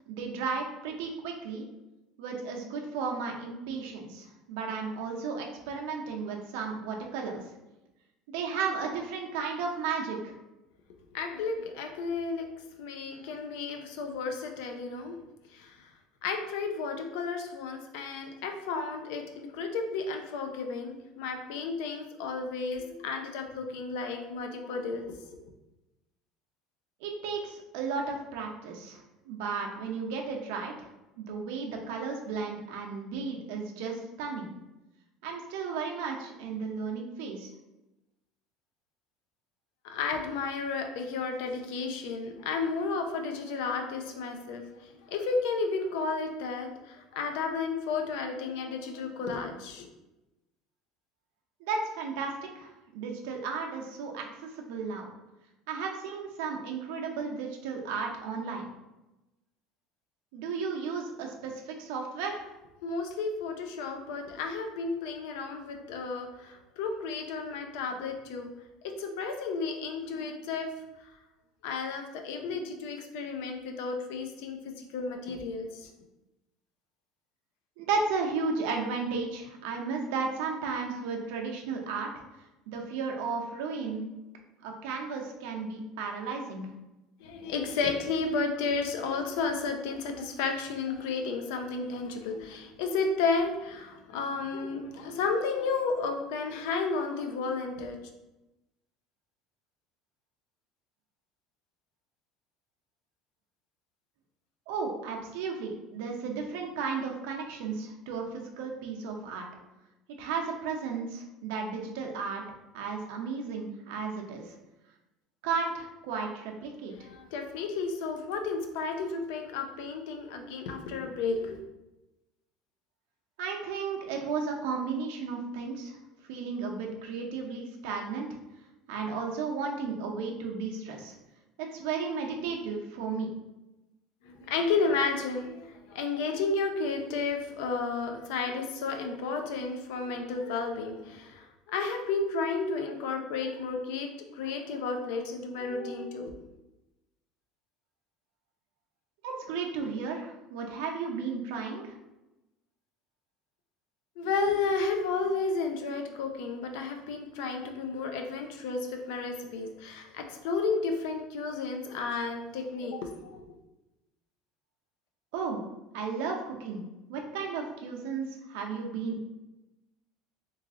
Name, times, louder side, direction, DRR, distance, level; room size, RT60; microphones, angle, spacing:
voice 1, 0.1-1.7 2.2-7.4 8.3-10.3 27.0-30.7 31.2-34.5 35.2-37.5 51.6-54.3 54.5-55.1 55.7-58.7 60.3-62.5 77.8-82.1 82.7-84.1 84.6-86.7 104.7-109.5 110.2-112.4 112.7-114.5 115.4-117.1 123.4-126.0 126.3-128.3 128.9-131.1 131.6-133.3 149.2-151.9 165.3-165.6 165.9-169.2, right 5 dB, 85° right, 1 dB, 0.6 m, -34 dB
voice 2, 11.1-12.4 12.8-15.2 15.5-15.8 16.2-25.5 39.8-49.9 62.8-68.5 68.8-70.7 71.6-75.9 87.2-98.0 117.0-121.6 134.2-146.4 154.2-163.4, left 4 dB, 80° left, 4 dB, 0.5 m, -32 dB
3.1 x 2.4 x 3.6 m, 0.99 s
cardioid pair, 175°, 0 cm